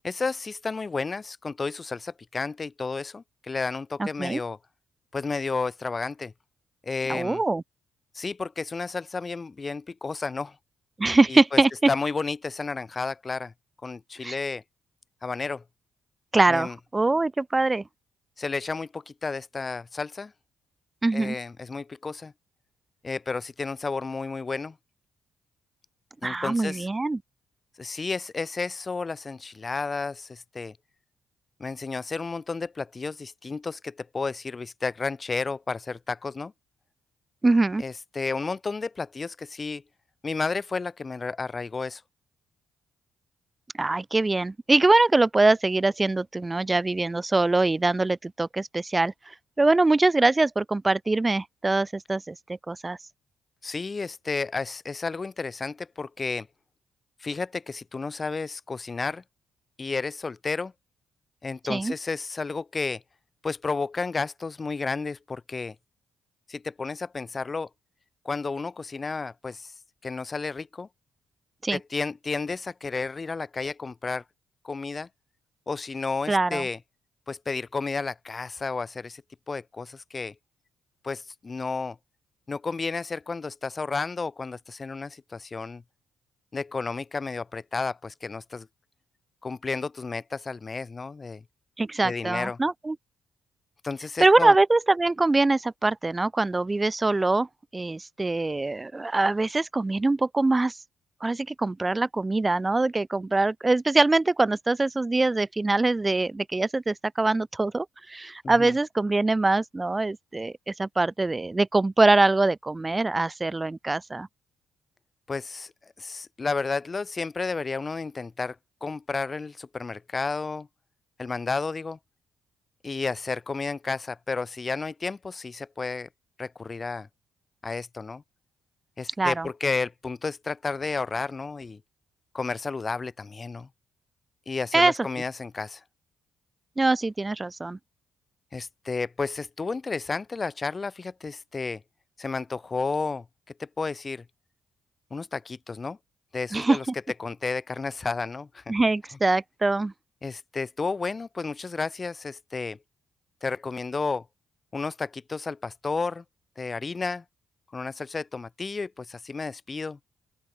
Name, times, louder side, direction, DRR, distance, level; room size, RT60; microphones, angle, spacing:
voice 1, 0.0-4.6 5.1-6.3 6.8-7.4 8.1-10.6 11.3-11.6 11.9-13.5 13.8-14.6 15.2-15.6 16.5-16.8 18.4-20.3 21.1-22.3 23.0-24.8 26.2-26.9 27.8-30.8 31.6-36.5 37.8-39.8 40.2-42.0 53.6-56.5 57.2-59.2 59.8-60.7 61.4-63.0 63.4-65.8 66.5-67.7 68.2-69.7 70.0-70.9 71.7-74.2 74.6-75.1 75.7-76.8 77.3-79.2 79.5-80.3 81.0-82.0 82.5-85.8 86.5-88.7 89.4-91.4 92.0-92.6 93.8-94.6 108.4-108.7 115.3-120.7 121.2-122.0 122.8-126.1 126.4-127.1 127.6-128.2 129.0-131.8 132.3-133.7 134.5-135.8 138.5-141.8 142.2-143.3 143.6-144.2 145.1-146.0 146.3-146.8 147.2-148.7 150.2-152.8 153.4-154.3 154.7-156.2 156.6-157.2 157.7-160.0, left 4 dB, 35° left, 1.9 m, -32 dB
voice 2, 4.0-4.4 7.1-7.6 11.0-11.7 14.2-14.3 16.3-17.8 21.0-21.3 26.2-27.2 37.4-37.8 43.8-53.0 61.7-61.9 71.6-71.8 76.3-76.6 91.8-92.9 94.2-97.5 97.7-100.8 101.2-114.3 129.2-129.5 134.7-134.9 136.8-137.8 146.5-146.8 148.7-149.9, right 2 dB, 25° right, 0.8 m, -23 dB
open air
hypercardioid pair, 45°, 0 cm